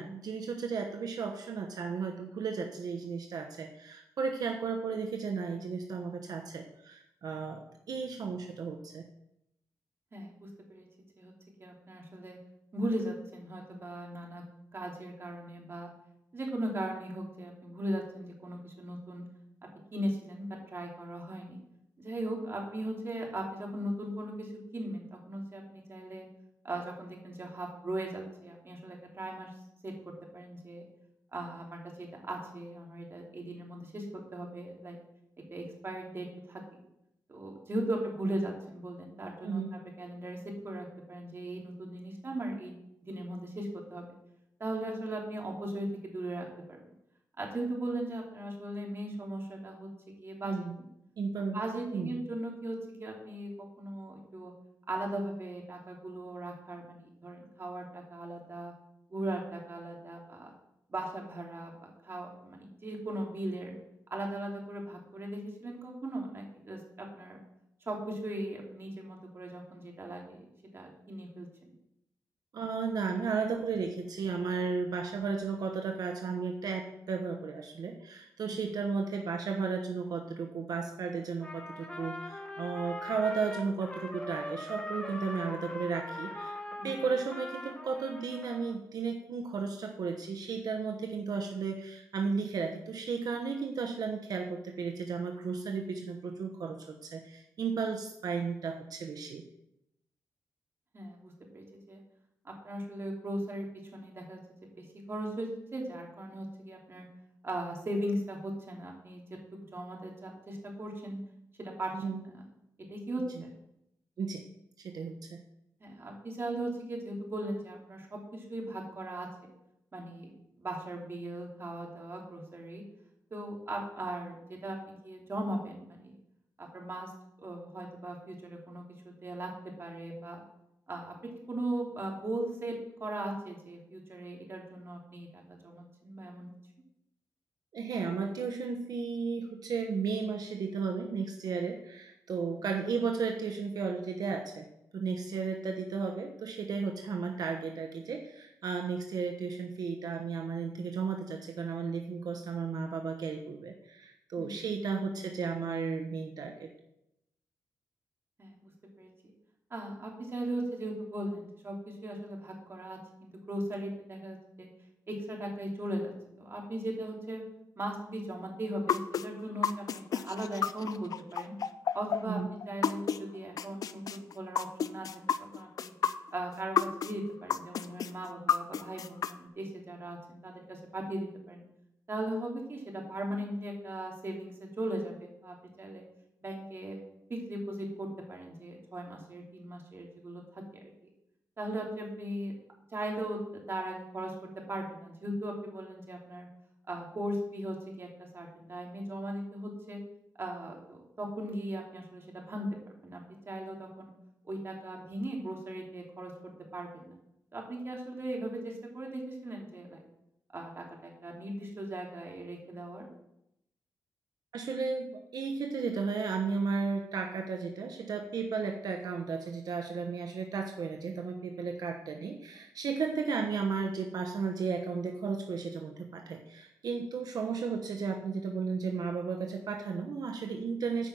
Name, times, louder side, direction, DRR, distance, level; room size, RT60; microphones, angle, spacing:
voice 1, 0.0-9.1 38.2-38.3 39.4-39.7 50.4-50.8 51.2-51.6 51.9-52.2 72.5-86.6 86.8-99.4 112.0-112.2 113.4-113.5 114.2-114.4 114.8-115.4 137.7-144.7 144.9-156.7 172.3-172.5 214.5-231.1, right 5 dB, 70° right, 4 dB, 1.0 m, -34 dB
voice 2, 10.1-10.9 11.2-11.3 11.6-12.4 12.7-14.4 14.7-15.9 16.3-19.2 19.9-21.6 22.0-26.3 26.6-29.5 29.8-29.9 30.3-30.8 31.3-35.0 35.5-36.6 37.3-44.1 44.6-46.8 47.4-50.7 51.4-53.5 53.8-54.5 54.9-58.7 59.1-60.5 60.9-63.7 64.1-67.4 67.9-70.4 70.7-71.7 78.4-78.5 86.8-87.0 100.9-102.0 102.4-103.7 103.9-107.1 107.4-109.2 109.5-111.2 111.6-111.9 112.9-113.5 115.8-119.3 119.9-122.8 123.3-126.1 126.6-127.1 127.4-129.5 129.8-130.4 130.9-131.1 131.5-136.5 154.4-154.7 158.4-158.7 159.0-159.1 159.7-164.7 165.1-166.1 166.4-167.4 167.8-171.5 171.9-172.4 172.7-175.1 175.5-175.9 176.3-181.6 182.1-186.0 186.4-187.0 187.3-190.6 191.6-192.5 192.9-193.4 193.7-194.3 194.7-196.5 196.9-198.1 198.3-200.0 200.4-202.7 203.0-204.1 204.4-206.3 206.7-207.2 207.5-210.0 210.5-213.1, right 1 dB, 35° right, 0 dB, 2.8 m, -38 dB
Trumpet, 81.4-88.7, left 1 dB, 15° left, 1.8 m, -41 dB
sound 1, 168.9-173.2 173.6-177.1 177.5-179.3, left 7 dB, 65° left, 0.5 m, -30 dB
9.7 x 5.6 x 7.7 m, 0.81 s
cardioid pair, 105°, 7 cm